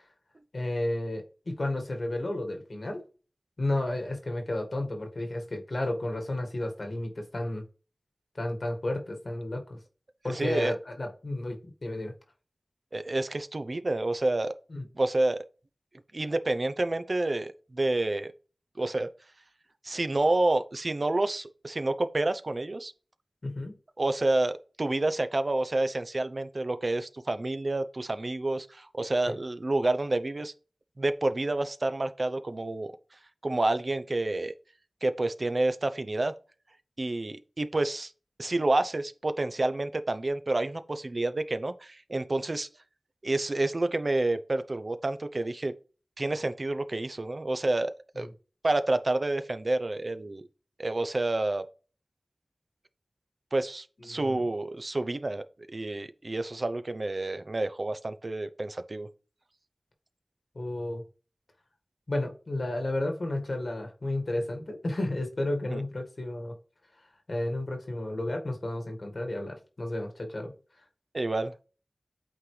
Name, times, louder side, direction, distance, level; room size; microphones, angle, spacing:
voice 1, 0.5-3.0 3.6-7.6 8.3-9.8 10.2-12.1 14.7-14.8 23.4-23.7 29.3-29.4 48.1-48.3 54.0-54.4 60.5-61.0 62.1-66.6 67.3-70.5, left 1 dB, 70° left, 1.7 m, -32 dB
voice 2, 10.2-10.8 12.9-14.5 15.0-15.4 16.1-18.3 18.8-19.1 19.8-22.9 24.0-30.5 31.0-32.9 33.4-34.5 35.0-36.3 37.0-38.1 38.4-42.7 43.2-45.7 46.2-48.3 48.6-50.5 50.8-51.6 53.5-55.4 55.7-59.1 65.7-65.8 71.1-71.6, right 2 dB, 55° right, 0.6 m, -29 dB
8.5 x 3.9 x 3.2 m
wide cardioid pair, 50°, 0 cm